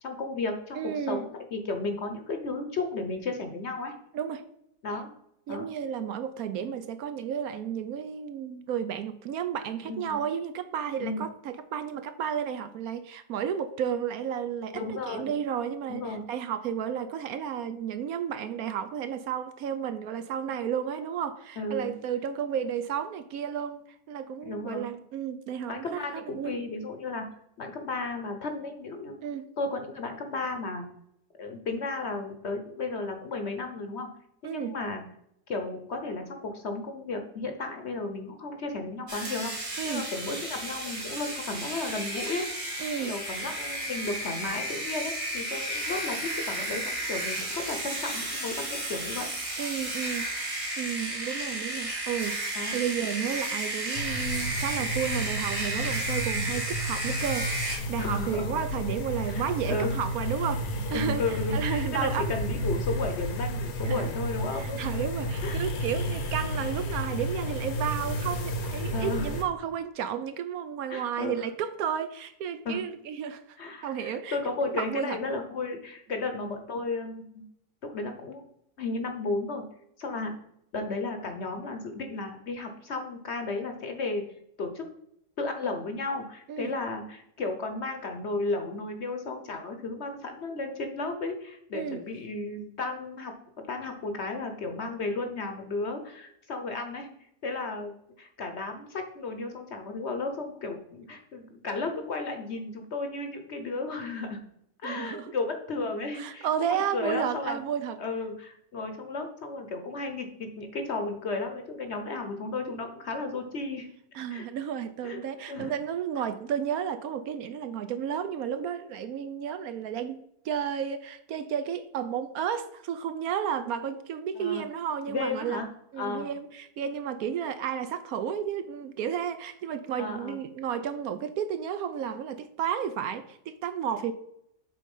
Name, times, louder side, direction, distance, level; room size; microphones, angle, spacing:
voice 1, 0.0-3.9 4.8-5.1 5.5-5.7 9.8-10.2 11.0-11.3 14.7-15.3 15.9-16.2 21.6-21.9 24.5-24.8 25.7-27.2 27.6-29.2 29.6-30.8 31.4-34.1 34.4-35.0 35.5-39.6 39.8-42.4 43.0-49.3 52.5-52.8 58.0-58.5 59.2-60.0 60.9-64.8 65.4-65.6 68.9-69.3 70.9-71.5 72.6-72.8 73.6-77.4 77.8-78.4 78.8-79.6 80.0-80.3 80.7-84.2 84.6-84.9 85.4-93.3 93.7-97.1 97.4-104.4 104.8-107.6 108.0-113.9 114.3-114.5 115.0-115.2 115.5-115.7 124.4-124.7 125.1-125.7 126.0-126.3 130.0-130.4, left 3 dB, 50° left, 1.0 m, -34 dB
voice 2, 0.7-1.2 4.1-4.4 5.5-26.6 29.2-29.4 34.4-34.7 39.8-40.1 42.8-43.2 49.6-50.3 50.8-52.4 52.7-60.7 60.9-62.3 63.8-64.0 64.6-73.6 73.8-74.4 74.7-75.2 86.5-86.7 91.7-92.0 104.8-105.3 106.1-108.0 114.1-120.2 120.4-125.6 125.9-134.1, right 8 dB, 70° right, 1.0 m, -32 dB
sound 1, 39.1-57.8, right 1 dB, 55° right, 2.9 m, -33 dB
sound 2, 54.0-69.4, equal, 85° left, 1.7 m, -32 dB
7.3 x 4.3 x 5.3 m
omnidirectional pair, 1.7 m